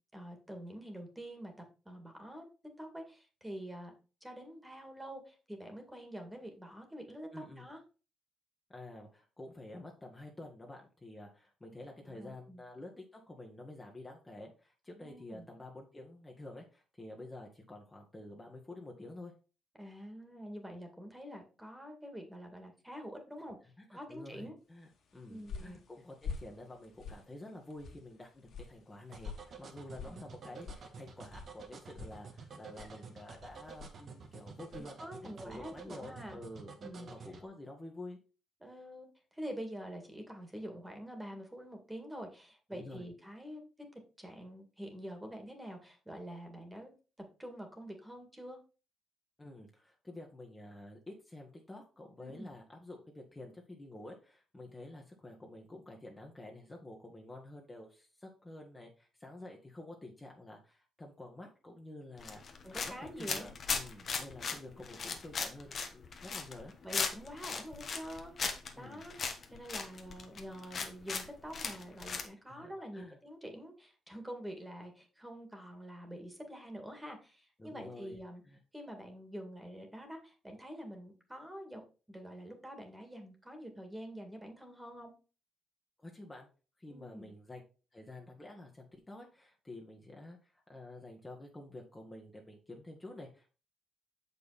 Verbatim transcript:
Ờ, từ những ngày đầu tiên mà tập, ờ, bỏ TikTok ấy, thì, ờ, cho đến bao lâu thì bạn mới quen dần cái việc bỏ cái việc lướt Ừm, TikTok ừm. đó? À, cũng phải, à, mất tầm hai tuần đó bạn, thì, à, mình thấy là cái thời gian, Ừm. a, lướt TikTok của mình nó mới giảm đi đáng kể. Trước đây thì, à, Ừm. tầm ba bốn tiếng ngày thường ấy, thì, à, bây giờ chỉ còn khoảng từ ba mươi phút đến một tiếng thôi. À, như vậy là cũng thấy là có cái việc, gọi là, gọi là, khá hữu ích, đúng hông? Có Đúng tiến rồi, triển. ừm, Ừm. cũng có tiến triển đấy và mình cũng cảm thấy rất là vui khi mình đạt được cái thành quả này. Mặc dù là nó là một cái thành quả của cái sự là là là mình, à, đã, ưm, kiểu, vô kỷ Cũng luật, có mình thành sử dụng quả quá nhiều ấy, ha. ừ, Ừm. nhưng mà cũng có gì đó vui vui. Ơ, thế thì bây giờ là chỉ còn sử dụng khoảng, ơ, ba mươi phút đến một tiếng thôi. Vậy Đúng rồi. thì cái cái tình trạng hiện giờ của bạn thế nào? Gọi là, bạn đã tập trung vào công việc hơn chưa? Ừm, cái việc mình, à, ít xem TikTok cộng với Ừm. là áp dụng cái việc thiền trước khi đi ngủ ấy, mình thấy là sức khỏe của mình cũng cải thiện đáng kể này, giấc ngủ của mình ngon hơn, đều giấc hơn này, sáng dậy thì không có tình trạng là thâm quầng mắt cũng như là Cũng có mất khá tập trung nhiều nữa. đấy. Ừm, nên là công việc của mình cũng trôi chảy hơn, ừm, rất là nhiều đấy. Vậy là cũng quá ổn luôn đó chớ. Đó, Ừm. cho nên là nhờ dùng TikTok mà, gọi là, đã có rất là nhiều cái tiến triển trong công việc là không còn là bị sếp la nữa ha. Như Đúng vậy thì, rồi. ờm, khi mà bạn dừng lại rồi đó đó, bạn thấy là mình có dòng được gọi là, lúc đó bạn đã dành có nhiều thời gian dành cho bản thân hơn hông? Có chứ bạn. Khi mà Ừm. mình dành thời gian đáng lẽ là xem TikTok ấy, thì mình sẽ, ờ, dành cho cái công việc của mình để mình kiếm thêm chút này.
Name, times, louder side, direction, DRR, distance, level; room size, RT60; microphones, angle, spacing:
voice 1, 0.1-2.5 2.8-3.9 4.2-7.8 12.1-12.6 15.0-15.5 19.8-23.6 23.9-24.5 25.3-25.8 30.1-30.2 32.8-32.9 35.0-36.4 36.8-37.1 38.6-39.1 39.3-43.6 43.9-46.9 47.4-48.6 52.2-52.5 62.6-63.4 66.8-68.3 68.7-78.4 78.7-85.1 86.9-87.3, equal, 10° right, 4 dB, 2.1 m, -46 dB
voice 2, 7.3-7.6 8.7-19.3 23.8-34.9 35.2-38.2 42.7-43.0 49.4-66.7 68.8-69.0 72.5-73.2 77.6-78.2 78.4-78.6 86.0-86.5 86.8-87.6 87.9-93.5, left 2 dB, 20° left, 0 dB, 1.5 m, -49 dB
sound 1, 24.9-35.0, left 5 dB, 65° left, 1.8 m, -49 dB
sound 2, 29.1-37.4, right 5 dB, 55° right, 1.5 m, -50 dB
sound 3, 62.2-72.3, left 5 dB, 50° left, 1.2 m, -38 dB
6.6 x 5.5 x 4.2 m, 0.35 s
cardioid pair, 90°, 0 cm